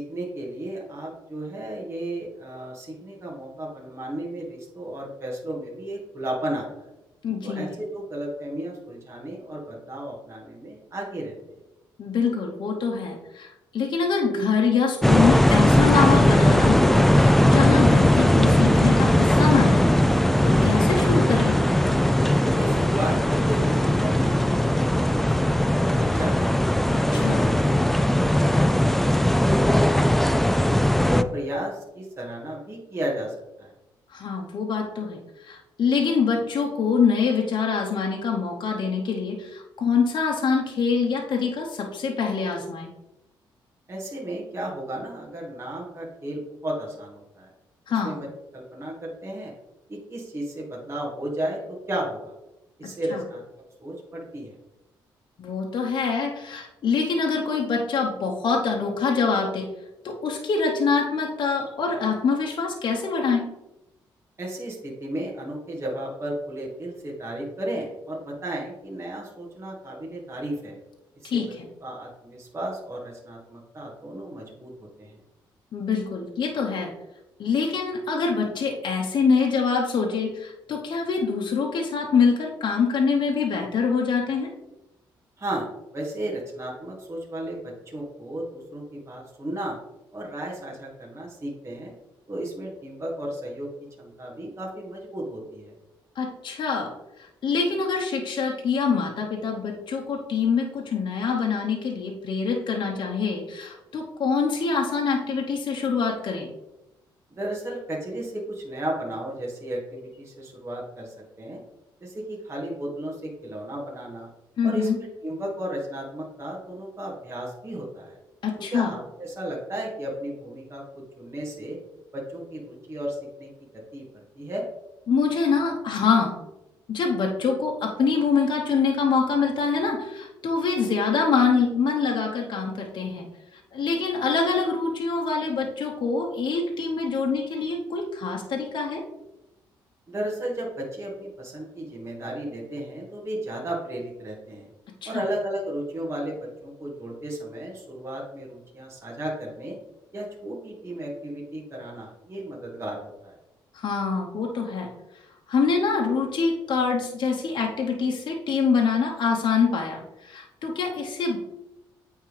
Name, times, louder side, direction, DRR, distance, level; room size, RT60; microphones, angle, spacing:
voice 1, 0.0-6.9 7.4-11.3 22.4-26.6 27.0-30.7 31.0-33.7 43.9-47.5 47.9-48.3 48.5-49.5 49.9-52.3 52.8-53.4 53.8-54.6 64.4-70.7 71.2-71.4 71.8-75.1 85.4-89.8 90.1-91.9 92.3-93.7 94.0-95.7 107.3-111.6 112.0-114.3 114.6-114.9 115.2-118.2 118.7-120.8 121.2-121.8 122.1-123.5 123.9-124.0 124.4-124.6 140.1-144.7 145.1-149.8 150.1-153.4, right 1 dB, 30° right, -3 dB, 1.7 m, -34 dB
voice 2, 7.2-7.7 12.0-20.0 20.4-21.6 27.1-27.4 34.1-42.9 47.9-48.2 52.8-53.2 55.4-59.7 60.0-63.5 71.2-71.7 75.7-76.9 77.4-84.5 96.2-96.9 97.2-106.5 114.6-115.0 118.4-118.9 125.1-126.3 126.9-139.0 145.0-145.2 153.7-154.9 155.5-161.4, left 5 dB, 60° left, 0 dB, 0.9 m, -25 dB
Heavy Winds In February, 15.0-31.2, left 1 dB, 5° left, 0.3 m, -19 dB
8.9 x 3.6 x 3.2 m, 0.94 s
cardioid pair, 70°, 9 cm